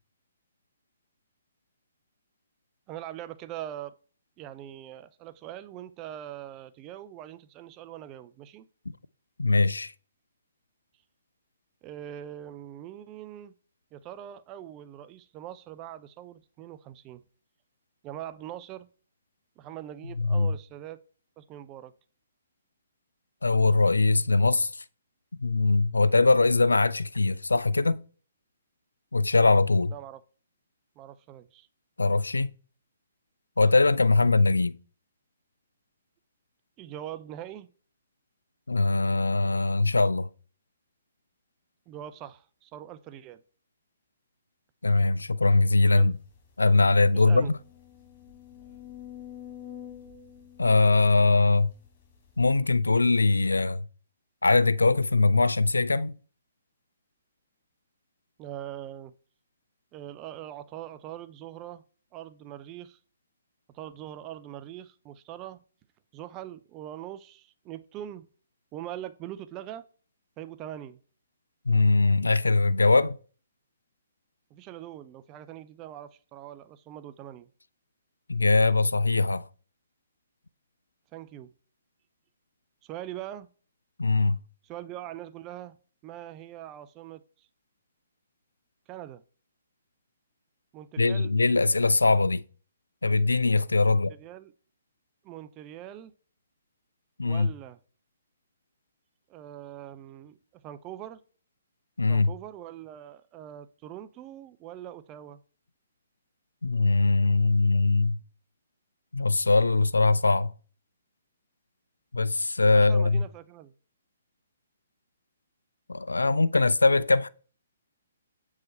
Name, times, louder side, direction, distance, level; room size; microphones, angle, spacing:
voice 1, 2.9-3.9 4.4-8.7 11.8-13.5 13.9-17.2 18.0-18.9 19.6-21.0 21.4-21.9 29.9-30.2 31.0-31.7 36.8-37.7 41.9-43.4 45.9-46.2 47.1-47.5 58.4-59.1 59.9-61.9 62.1-63.0 63.7-65.6 66.1-68.3 68.7-69.8 70.4-71.0 74.5-77.5 81.1-81.5 82.8-83.5 84.6-85.8 86.0-87.5 88.9-89.2 90.7-91.3 93.8-94.5 95.2-96.1 97.2-97.8 99.3-101.2 102.1-105.4 112.7-113.7, right 12 dB, 25° right, 0.5 m, -42 dB
voice 2, 9.4-9.9 20.2-20.5 23.4-24.7 25.4-28.0 29.1-29.9 32.0-32.5 33.6-34.8 38.7-40.3 44.8-46.1 46.6-47.5 50.6-51.7 52.4-53.9 54.4-56.1 71.7-73.2 78.3-79.5 84.0-84.4 91.0-92.4 93.0-94.1 97.2-97.5 102.0-102.3 106.6-108.2 109.1-110.5 112.1-113.2 115.9-117.3, left 3 dB, 90° left, 0.4 m, -22 dB
sound 1, 46.4-46.5 46.9-47.0 47.5-51.7 52.4-52.5, left 10 dB, 50° left, 3.4 m, -46 dB
7.8 x 4.8 x 4.2 m
figure-of-eight pair, 135°, 0 cm